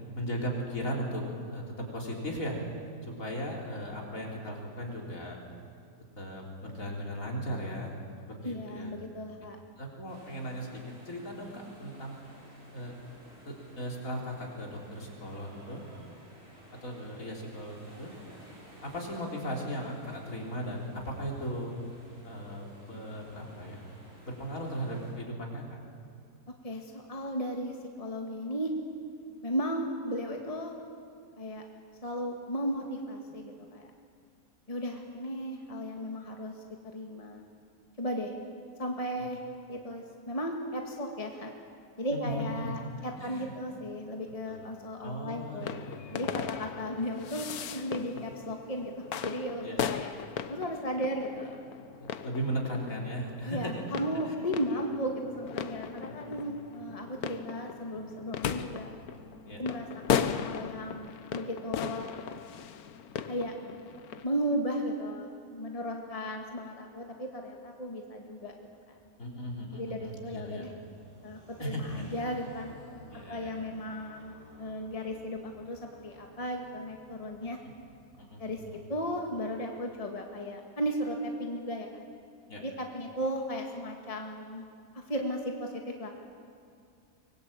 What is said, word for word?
menjaga pikiran untuk, eee, tetap positif ya, supaya, eee, apa yang kita lakukan juga tetap berjalan dengan lancar ya, seperti Iya, itu ya. begitulah, Kak. Aku mau pengen nanya sedikit, cerita dong Kak tentang, eee, te eee, setelah Kakak ke dokter psikolog gitu, atau, eee, iya psikolog gitu, apa sih motivasi yang Kakak terima dan apakah itu, eee, ber apa ya, berpengaruh terhadap kehidupan Kakak? Oke, soal dari psikologi ini, memang beliau itu kayak selalu memotivasi gitu, kayak, "Ya udah, ini hal yang memang harus diterima. Coba deh," sampai ditulis memang caps lock ya, Kak. Jadi kayak chat-an gitu sih, lebih ke konsul offline Oh, sih. Jadi kata-kata beliau tuh masih di caps lock-in gitu. Jadi lebih iya. kayak, "Kamu harus sadar," gitu. Lebih menekankan ya? Iya, "Kamu ini mampu," gitu sebenarnya. Karena kan, eee, aku cerita sebelum-sebelumnya juga, aku Iya. merasakan hal yang begitu kayak mengubah gitu, menurunkan semangat aku, tapi ternyata aku bisa juga gitu kan. Mhm Jadi dari mhm situ mhm, ya iya udah iya. deh, eee, aku terima aja gitu kan, apa yang memang, eee, garis hidup aku tuh seperti apa gitu, naik turunnya. Dari Mhm. situ baru deh aku coba kayak kan disuruh tapping juga ya, Kak. Jadi Iya. tapping itu kayak semacam afirmasi positif lah.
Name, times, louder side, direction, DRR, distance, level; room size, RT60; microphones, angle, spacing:
voice 1, 0.1-2.6 3.0-5.4 6.2-8.0 8.4-8.9 9.8-12.2 12.7-12.9 13.5-15.8 16.7-18.1 18.8-21.8 22.2-23.9 24.2-25.7 42.1-43.5 44.5-44.7 45.0-46.5 49.6-49.8 52.0-53.7 54.3-54.4 54.7-54.8 56.0-56.4 59.4-59.6 69.2-70.7 71.6-72.0 73.0-73.5 78.2-78.8 82.5-82.6, equal, 65° left, -1 dB, 4.1 m, -37 dB
voice 2, 8.4-9.6 26.5-28.7 29.4-30.7 31.4-31.6 32.0-33.9 34.7-36.5 36.9-37.4 38.0-38.3 38.8-39.4 39.7-41.5 42.0-45.7 46.1-47.5 47.7-50.1 50.5-51.6 53.5-58.9 59.6-61.1 61.3-62.1 63.2-63.5 64.2-68.5 68.9-69.0 69.7-70.7 71.2-72.8 73.3-77.6 78.4-82.0 82.6-84.7 84.9-86.1, equal, 25° left, 2 dB, 2.0 m, -35 dB
sound 1, 10.1-25.1, equal, 60° right, 7.4 m, -54 dB
sound 2, 45.6-64.3, left 8 dB, 85° left, 1.4 m, -37 dB
sound 3, 68.7-80.2, equal, 25° right, 4.6 m, -55 dB
24.0 x 20.0 x 8.8 m, 2.3 s
omnidirectional pair, 1.5 m